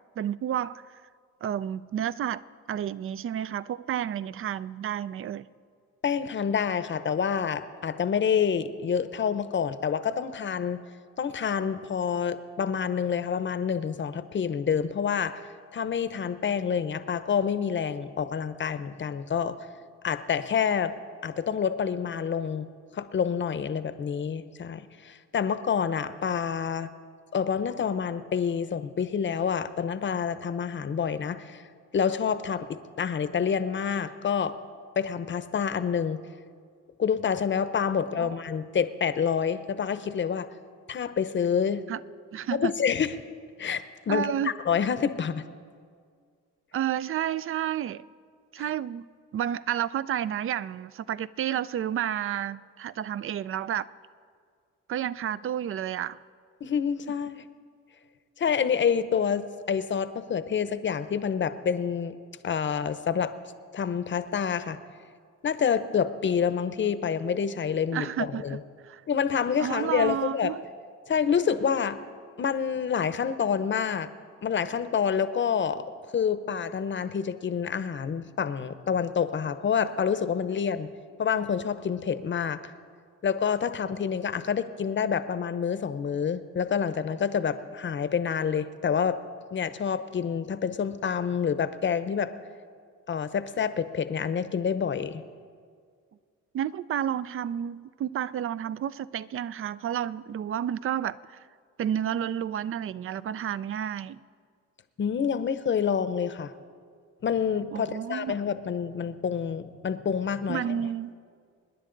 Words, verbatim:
เป็นพวก เอ่อ เนื้อสัตว์ อะไรอย่างงี้ ใช่ไหมคะ พวกแป้ง อะไรงี้ ทานได้ไหมเอ่ย? แป้งทานได้ค่ะ แต่ว่าอาจจะไม่ได้เยอะเท่าเมื่อก่อน แต่ว่าก็ต้องทาน ต้องทานพอประมาณหนึ่งเลยค่ะ ประมาณ หนึ่งถึงสอง ทัพพีเหมือนเดิม เพราะว่าถ้าไม่ทานแป้งเลย อย่างเงี้ย ปาก็ไม่มีแรงออกกำลังกายเหมือนกัน ก็อาจ แต่แค่อาจจะต้องลดปริมาณลง ค ลงหน่อย อะไรแบบนี้ ใช่ แต่เมื่อก่อนน่ะปา เอ่อ ป น่าจะประมาณปี สอง ปีที่แล้วอะ ตอนนั้นปาทำอาหารบ่อยนะ แล้วชอบทำอิ อาหารอิตาเลียนมาก ก็ไปทำพาสตาอันหนึ่ง คุณตุ๊กตา เชื่อไหมว่าปาหมดไปประมาณ เจ็ดแปดร้อย แล้วปาก็คิดเลยว่า ถ้าไปซื้อ ค่ะ ถ้าไป ซื้อ มันแค่ สามเออ ร้อยห้าสิบ บาท เออ ใช่ ๆ ใช่ บาง อา เราเข้าใจนะ อย่างสปาเกตตีเราซื้อมา ท จะทำเอง แล้วแบบ ก็ยังคาตู้อยู่เลยอะ ใช่ ใช่ อันนี้ไอ้ตัว ส ไอ้ซอสมะเขือเทศสักอย่างที่มันแบบเป็น อ่า สำหรับ ส ทำพาสตาอะค่ะ น่าจะเกือบปีแล้วมั้งที่ปายังไม่ได้ใช้เลย มีอยู่กล่องหนึ่ง คือมันทำแคอ๋่อ ครั้งเหรอ? เดียว แล้วก็แบบ ใช่ รู้สึกว่ามันหลายขั้นตอนมาก มันหลายขั้นตอน แล้วก็คือปานาน ๆ ทีจะกินอาหารฝั่งตะวันตกอะค่ะ เพราะว่าปารู้สึกว่ามันเลี่ยน เพราะบางคนชอบกินเผ็ดมาก แล้วก็ถ้าทำทีหนึ่งก็ อะ ก็ได้กินได้แบบประมาณมื้อ สอง มื้อ แล้วก็หลังจากนั้นก็จะแบบหายไปนานเลย แต่ว่าแบบเนี่ยชอบกิน ถ้าเป็นส้มตำ หรือแบบแกงที่แบบ เอ่อ แซ่บ ๆ เผ็ด ๆ เนี่ย อันเนี้ยกินได้บ่อย งั้นคุณปาลองทำ คุณปาเคยลองทำพวกสเต็กยังคะ? เพราะเราดูว่ามันก็แบบเป็นเนื้อล้วน ๆ อะไรอย่างเงี้ย แล้วก็ทานง่าย อืม ยังไม่เคยลองเลยค่ะ มัน อ๋พอจะทราบไหมคะ อ แบบมัน มันปรุง มันปรุงมากน้อยมัน แค่ไหน?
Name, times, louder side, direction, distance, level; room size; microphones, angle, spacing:
voice 1, 0.2-1.0 1.4-5.4 38.2-38.4 41.9-42.0 42.3-42.7 44.1-44.5 46.7-48.0 48.5-49.1 49.3-53.9 54.9-56.2 67.9-68.6 68.8-69.0 69.6-70.6 96.5-101.4 101.8-104.2 107.7-108.4 110.5-111.2, right 10 dB, 45° right, 0.4 m, -31 dB
voice 2, 6.0-10.8 11.2-15.4 15.7-19.6 20.0-20.9 21.2-22.7 22.9-26.9 27.3-31.6 31.9-34.5 35.0-36.2 37.0-40.5 40.9-41.8 42.5-43.1 43.6-45.4 56.6-57.4 58.4-62.2 62.4-63.3 63.7-64.8 65.4-68.6 69.1-70.5 71.1-72.0 72.4-74.1 74.4-75.8 76.1-80.9 81.2-82.6 83.2-89.2 89.5-92.3 93.1-95.2 105.0-106.5 107.2-110.6, left 7 dB, 40° left, 0.8 m, -27 dB
26.0 x 10.5 x 3.9 m
cardioid pair, 90°, 30 cm